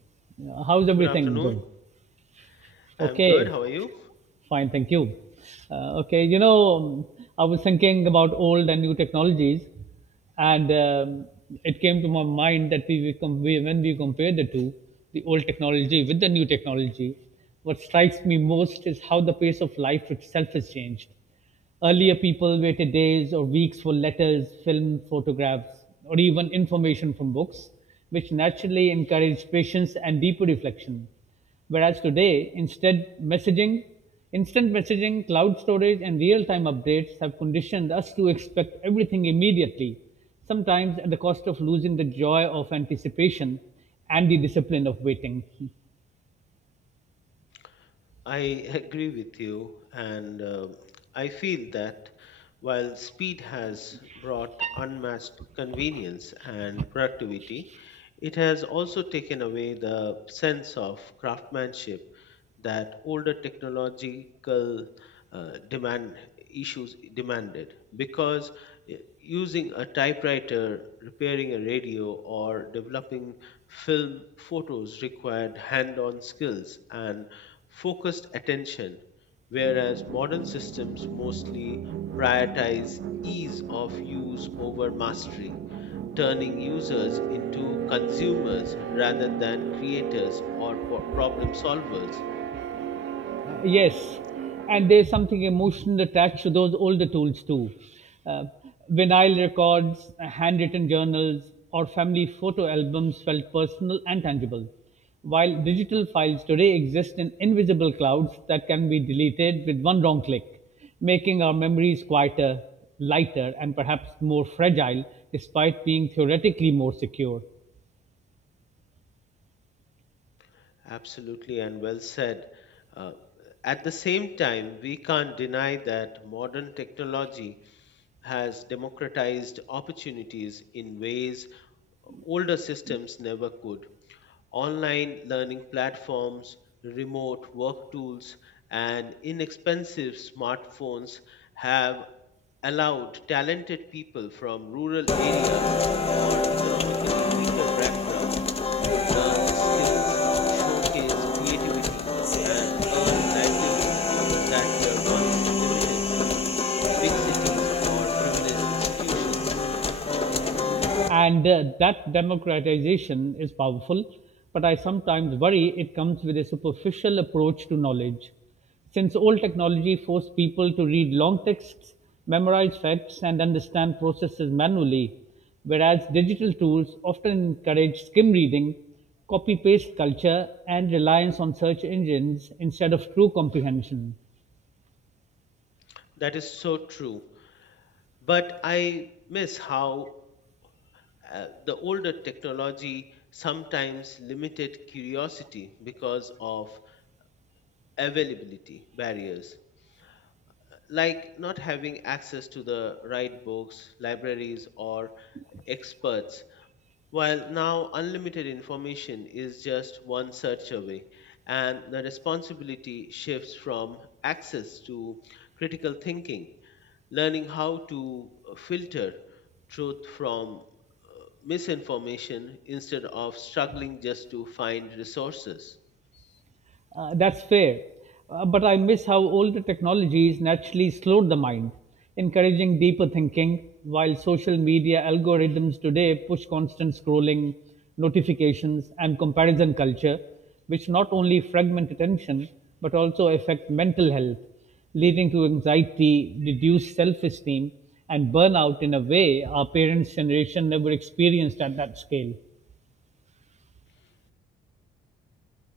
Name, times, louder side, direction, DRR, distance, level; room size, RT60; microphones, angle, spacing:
voice 1, 0.4-1.6 3.0-3.5 4.5-5.1 5.4-7.0 7.4-9.6 10.4-11.3 11.6-14.7 15.1-17.1 17.6-20.0 20.3-21.0 21.8-25.6 26.1-27.7 28.1-31.1 31.7-33.8 34.3-39.9 40.5-43.6 44.1-45.7 54.6-54.8 56.8-56.9 93.4-94.2 94.7-97.7 98.3-98.5 98.9-101.4 101.7-104.7 105.2-110.4 111.0-112.6 113.0-115.0 115.3-117.4 161.1-164.1 164.5-168.2 168.9-171.7 172.3-175.1 175.6-178.7 179.3-184.1 226.9-227.8 228.3-231.7 232.2-237.5 238.0-240.2 240.7-242.5 242.8-244.4 244.9-247.7 248.1-252.4, right 6 dB, 35° right, 18 dB, 0.8 m, -23 dB
voice 2, 1.0-1.6 2.6-3.9 48.2-50.7 51.1-51.9 52.2-54.5 54.7-55.3 55.5-62.4 62.6-67.7 67.9-79.0 79.5-81.8 82.2-92.2 120.8-122.6 123.0-127.5 128.2-131.6 132.2-133.8 134.1-134.2 134.5-136.5 136.8-142.1 142.6-145.7 146.1-148.4 148.8-150.2 150.5-152.1 152.4-153.9 154.4-156.5 157.0-159.6 185.9-187.2 187.6-187.7 188.2-190.1 191.2-193.0 193.3-196.8 198.0-199.5 200.0-200.2 200.7-205.3 205.7-206.6 207.1-216.7 217.1-219.2 219.7-220.6 221.1-225.7, left 9 dB, 65° left, 13 dB, 1.6 m, -31 dB
sound 1, 79.6-95.0, right 9 dB, 70° right, 2.2 m, -33 dB
sound 2, 145.1-161.1, left 4 dB, 30° left, 2.4 m, -25 dB
27.5 x 18.0 x 5.7 m, 0.86 s
cardioid pair, 90°, 20 cm